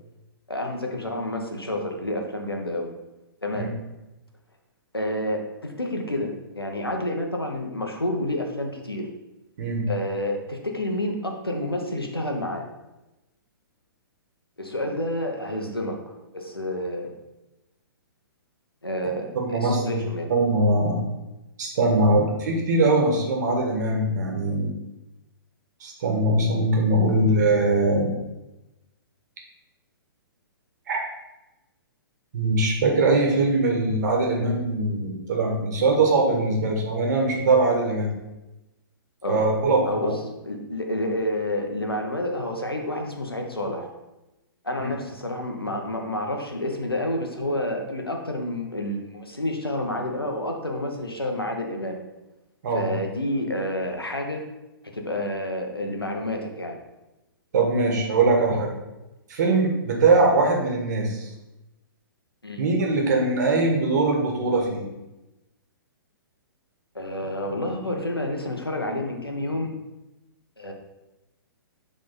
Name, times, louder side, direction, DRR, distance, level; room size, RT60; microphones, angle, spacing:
voice 1, 0.5-2.9 3.4-3.7 4.9-9.1 9.9-12.7 14.6-17.1 18.8-20.3 39.2-39.4 39.9-43.9 44.6-52.0 52.7-54.4 54.9-56.8 62.4-62.6 66.9-69.7 70.6-70.7, left 1 dB, 85° left, 2 dB, 1.0 m, -29 dB
voice 2, 19.3-20.0 20.3-21.1 21.6-24.7 25.8-28.1 30.9-31.0 32.3-38.1 39.3-40.1 44.8-44.9 52.6-52.9 57.5-58.7 59.3-61.3 62.6-64.8, right 2 dB, 50° right, 0 dB, 1.5 m, -22 dB
7.6 x 3.7 x 4.0 m, 1.0 s
figure-of-eight pair, 120°, 12 cm